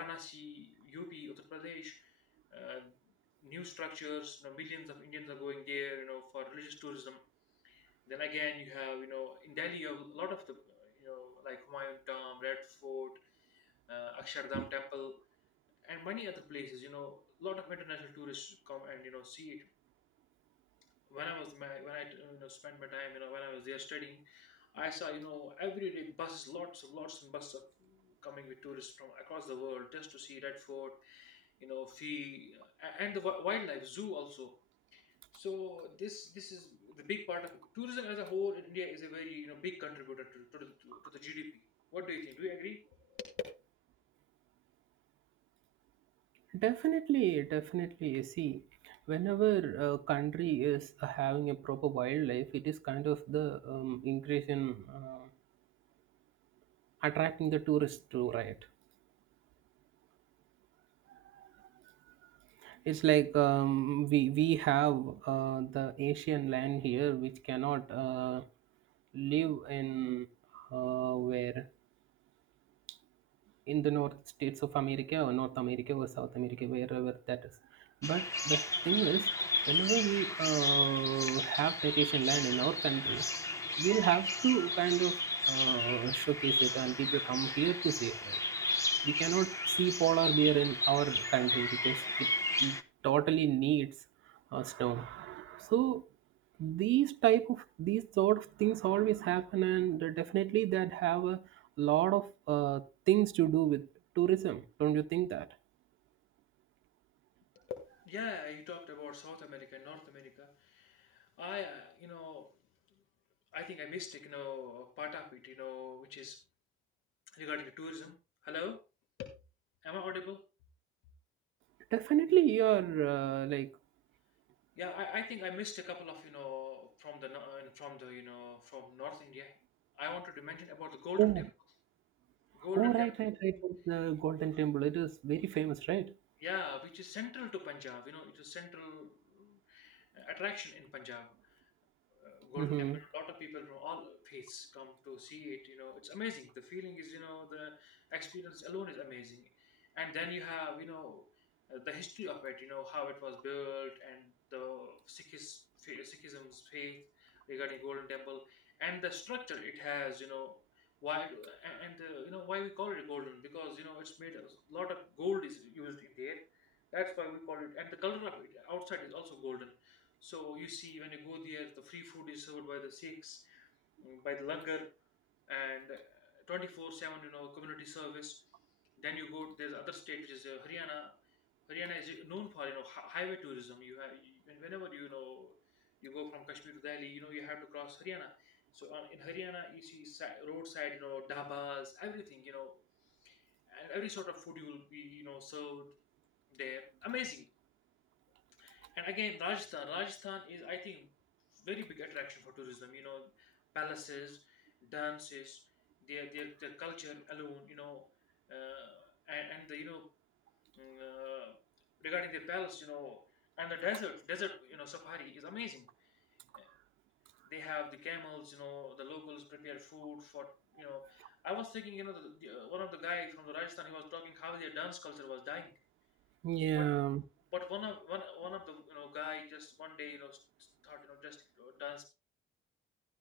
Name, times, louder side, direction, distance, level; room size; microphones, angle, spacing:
voice 1, 0.0-2.2 2.5-2.9 3.4-7.2 7.6-13.1 13.5-15.1 15.8-19.6 21.1-27.9 28.2-34.5 34.9-41.6 41.9-42.8 43.1-43.3 107.7-112.5 113.5-116.4 117.3-118.1 118.4-118.8 119.2-119.3 119.8-120.4 124.8-129.6 129.9-131.3 132.5-133.1 136.4-141.6 142.2-151.2 151.7-173.7 174.0-174.9 175.5-178.4 179.0-181.1 181.7-185.5 186.0-192.7 193.2-193.4 193.7-195.9 196.5-197.4 198.6-201.1 201.5-205.6 206.0-208.0 208.5-210.0 210.8-211.6 212.0-213.2 213.6-215.9 216.5-216.7 217.5-225.7 226.7-226.9 227.5-230.4 230.8-232.1, left 7 dB, 90° left, 1.6 m, -43 dB
voice 2, 46.5-55.3 57.0-58.5 62.6-68.4 69.1-70.3 70.5-71.6 73.7-77.5 78.0-79.3 79.7-83.3 83.8-88.4 89.0-92.3 92.6-92.8 93.0-93.9 94.5-96.0 96.6-101.5 101.8-103.9 104.2-105.5 121.9-123.7 131.2-131.5 132.8-136.1 142.6-143.0 226.4-227.2, right 13 dB, 80° right, 0.8 m, -31 dB
Bird vocalization bird call bird song, 78.0-92.8, left 2 dB, 15° left, 0.9 m, -33 dB
13.0 x 13.0 x 2.2 m
cardioid pair, 90°, 20 cm